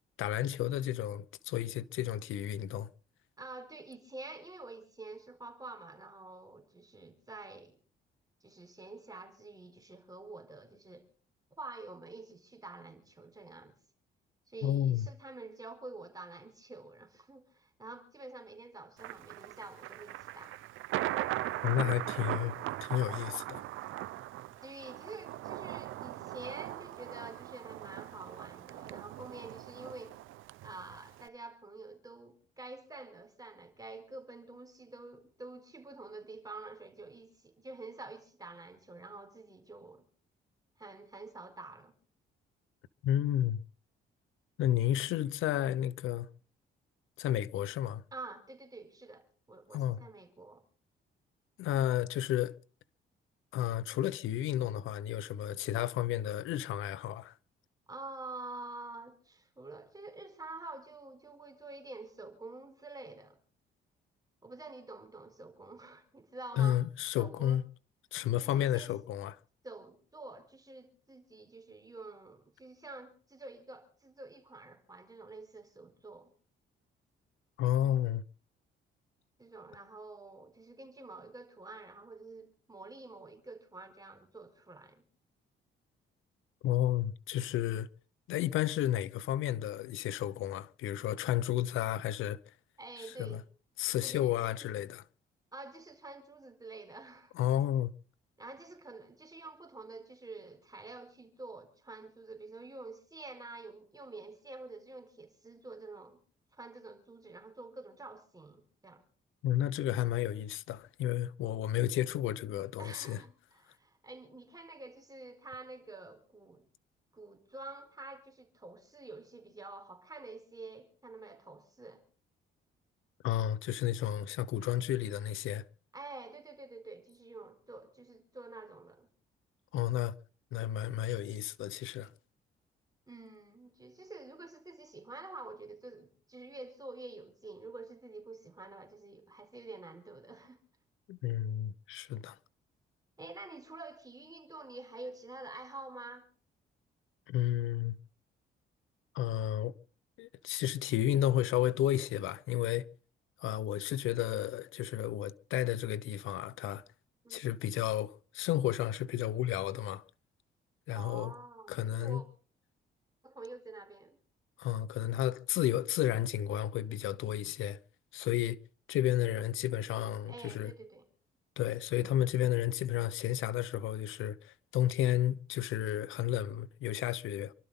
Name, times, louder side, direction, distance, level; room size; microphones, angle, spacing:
voice 1, 0.2-2.9 14.6-15.1 21.6-22.6 22.9-23.6 43.0-43.6 44.6-46.3 47.2-48.0 49.7-50.0 51.6-52.5 53.5-57.3 66.5-67.7 68.1-69.4 77.6-78.2 86.6-87.9 88.3-92.4 93.2-93.4 93.8-95.0 97.4-97.9 109.4-113.2 123.2-125.6 129.7-130.1 130.5-132.1 141.1-142.4 147.3-148.0 149.1-149.7 150.2-152.9 153.4-156.8 157.3-160.0 160.9-161.3 161.7-162.2 164.6-167.8 168.1-168.6 168.9-170.7 171.6-177.5, left 12 dB, 85° left, 1.0 m, -32 dB
voice 2, 3.4-7.8 8.4-11.1 11.6-13.7 14.5-20.5 24.6-30.1 30.6-40.1 40.8-41.9 48.1-50.6 57.9-63.4 64.4-66.8 67.2-67.6 68.4-68.9 69.6-76.3 79.4-85.0 92.8-93.4 94.0-94.5 95.5-97.3 98.4-106.2 106.5-109.0 112.8-116.6 117.1-122.0 125.9-129.1 133.1-140.6 143.2-146.3 157.2-157.4 160.9-162.2 163.2-164.2 170.3-171.1, right 2 dB, 20° right, 4.7 m, -48 dB
Thunder, 19.0-31.3, right 16 dB, 90° right, 0.7 m, -40 dB
28.0 x 12.5 x 3.9 m
cardioid pair, 90°, 20 cm